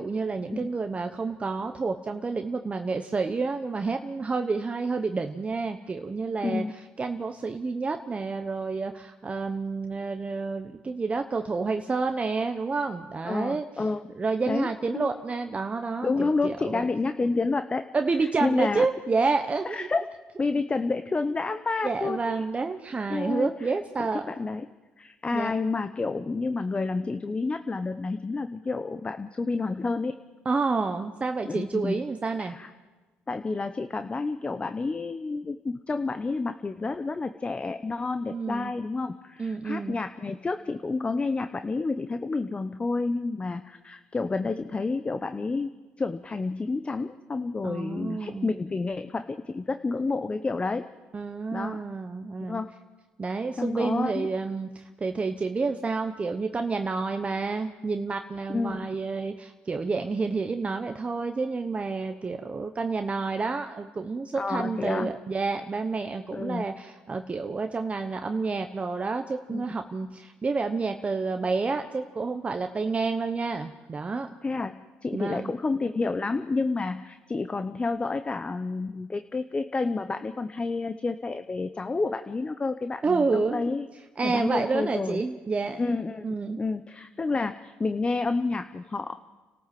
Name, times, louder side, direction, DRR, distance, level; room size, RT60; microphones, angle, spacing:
voice 1, 0.0-6.6 7.0-13.7 14.1-16.8 17.9-19.9 21.8-24.2 25.3-25.5 30.4-32.6 38.3-38.7 39.4-40.0 47.6-48.5 51.1-52.6 53.2-74.3 75.1-75.5 83.0-83.6 84.2-85.8 86.2-86.6, right 4 dB, 30° right, 6 dB, 1.0 m, -29 dB
voice 2, 6.4-6.7 13.2-14.0 14.5-15.1 16.0-17.8 18.4-18.9 19.6-20.0 20.4-22.4 23.1-23.7 24.2-24.7 25.0-30.2 31.5-32.0 32.4-32.7 33.3-45.7 46.0-50.8 51.5-51.8 52.5-52.7 53.6-54.3 58.5-58.9 64.4-65.1 66.3-66.7 69.5-69.6 74.4-83.9 84.2-85.2 85.8-86.2 86.6-89.2, left 3 dB, 25° left, 10 dB, 0.8 m, -29 dB
29.0 x 13.0 x 7.6 m, 1.3 s
supercardioid pair, 75°, 4 cm